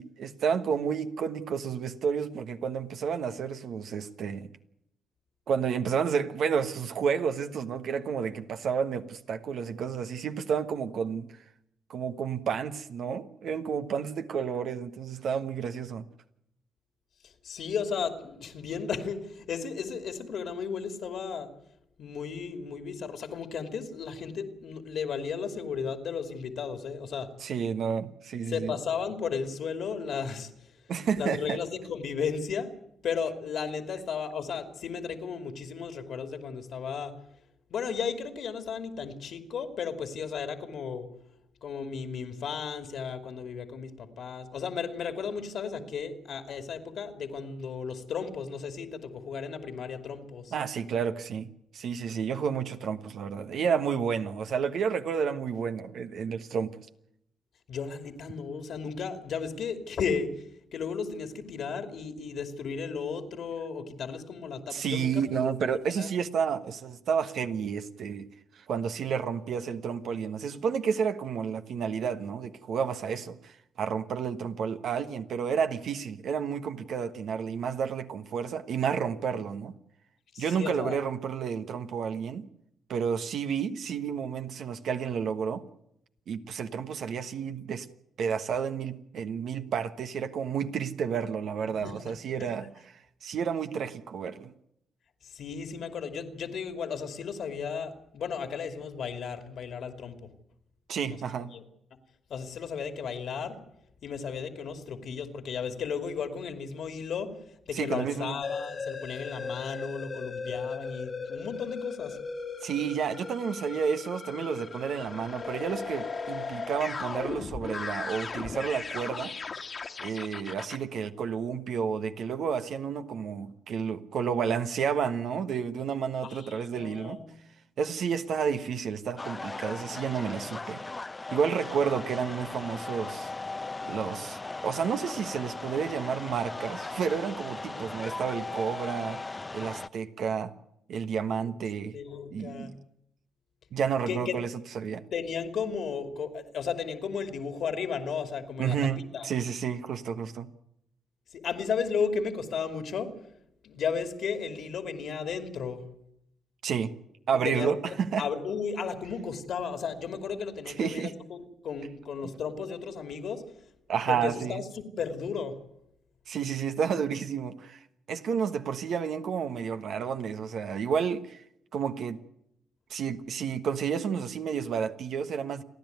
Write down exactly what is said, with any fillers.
estaban como muy icónicos sus vestuarios porque cuando empezaban a hacer sus, este, cuando empezaban a hacer, bueno, sus juegos estos, ¿no? Que era como de que pasaban de obstáculos y cosas así, siempre estaban como con, como con pants, ¿no? Eran como pants de colores, entonces estaba muy gracioso. Sí, o sea, bien, raro. ese, ese, ese programa igual estaba muy, muy bizarro. O sea, como que antes la gente no- le valía la seguridad de los invitados, ¿eh? O sea, Sí, no, sí, sí, se sí. pasaban por el suelo las, las reglas de convivencia, pero la neta estaba, o sea, sí me trae como muchísimos recuerdos de cuando estaba, bueno, ya ahí creo que ya no estaba ni tan chico, pero pues sí, o sea, era como, como mi, mi infancia, cuando vivía con mis papás. O sea, me, me recuerdo mucho, ¿sabes a qué? A, a esa época de cuando los trompos, no sé si te tocó jugar en la primaria trompos. Ah, sí, claro que sí. Sí, sí, sí. Yo jugué muchos trompos, la verdad. Y era muy bueno. O sea, lo que yo recuerdo era muy bueno en, en los trompos. Yo la neta no, o sea, nunca, ya ves que, que, que luego los tenías que tirar y, y destruir el otro o quitarles como la tapa. Yo nunca Sí, me los no, pero eso sí tirar. está, eso estaba heavy, este, cuando sí le rompías el trompo a alguien más. Se supone que esa era como la finalidad, ¿no? De que jugabas a eso, a romperle el trompo al- a alguien, pero era difícil, era muy complicado atinarle y más darle con fuerza y más romperlo, ¿no? Yo Sí, nunca o logré sea, romperle el trompo a alguien, pero sí vi, sí vi momentos en los que alguien lo logró y pues el trompo salía así despedazado en mil, en mil partes y era como muy triste verlo, la verdad. O sea, sí era, sí era muy trágico verlo. sí, sí me acuerdo. Yo, yo te digo igual, o sea, sí lo sabía. Bueno, acá le decimos bailar, bailar al trompo. Sí, No sé si. ajá. O sea, sí se lo sabía de que bailar y me sabía de que unos truquillos, porque ya ves que luego igual con el mismo hilo, de Sí, que lo con el mismo. alzaban, se lo ponían en la mano, lo columpiaban y un montón de cosas. Sí, ya, yo también sabía esos, también los de poner en la mano, pero ya los que implicaban ponerlos sobre la, o utilizar la cuerda, eh, así de que el columpio, o de que luego hacían uno como que lo, co- lo balanceaban, ¿no? De, de una mano a otra a través del hilo. Eso sí ya estaba difícil, estaba complicado, eso sí ya no me la supe. Igual recuerdo que eran muy famosos los, o sea, no sé si se les podría llamar marcas, pero eran como tipos, ¿no? Estaba el Cobra, el Azteca, el Diamante, Azteca. y ya no Que, recuerdo cuál es que otro había. tenían como, co- o sea, tenían como el dibujo arriba, ¿no? O sea, como en la Ujú, tapita. sí, sí, sí, justo, justo. Sí, a mí, ¿sabes luego que me costaba mucho? Ya ves que el hilo venía adentro Sí, y tenías abrirlo. que abrir, uy, a la cómo costaba, o sea, yo me acuerdo que lo tenía que abrir así Sí, con, con, con los trompos de otros amigos, porque ajá, eso estaba sí. súper duro. Sí, sí, sí, estaba durísimo. Es que unos de por sí ya venían como medio rarones, o sea, igual como que si, si conseguías unos así medios baratillos, era más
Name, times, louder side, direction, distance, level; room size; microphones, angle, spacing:
voice 1, 0.0-4.5 5.5-11.3 11.9-16.1 27.4-28.7 30.9-31.6 50.5-56.9 64.7-68.3 68.7-79.7 80.4-82.5 82.9-85.6 86.3-87.9 88.2-92.7 93.2-94.5 100.9-101.5 107.7-108.4 112.6-119.3 120.0-127.2 127.8-130.8 131.3-133.3 133.8-139.2 139.5-140.5 140.9-142.0 142.3-142.7 143.7-144.5 144.7-145.0 148.6-150.5 156.6-156.9 157.3-158.2 160.8-161.1 163.9-164.6 166.3-167.8 168.1-171.4 171.7-172.2 172.9-175.6, right 7 dB, 70° right, 1.3 m, -31 dB
voice 2, 17.2-21.5 22.0-27.3 28.5-30.5 31.2-32.7 33.0-37.2 37.7-41.1 41.6-50.5 57.7-60.4 60.7-65.5 66.0-66.1 80.3-81.0 91.8-91.9 92.4-92.5 95.2-100.3 101.1-101.2 101.5-101.6 102.3-103.6 104.0-107.3 107.7-112.2 126.2-127.4 141.9-142.7 144.1-144.3 145.1-148.8 149.1-149.3 151.3-153.2 153.6-155.8 157.4-163.4 164.1-165.6, left 6 dB, 70° left, 2.7 m, -34 dB
sound 1, 108.4-120.8, left 4 dB, 45° left, 1.7 m, -37 dB
sound 2, 129.2-139.9, left 3 dB, 25° left, 0.7 m, -38 dB
29.5 x 11.0 x 9.4 m
cardioid pair, 70°, 0 cm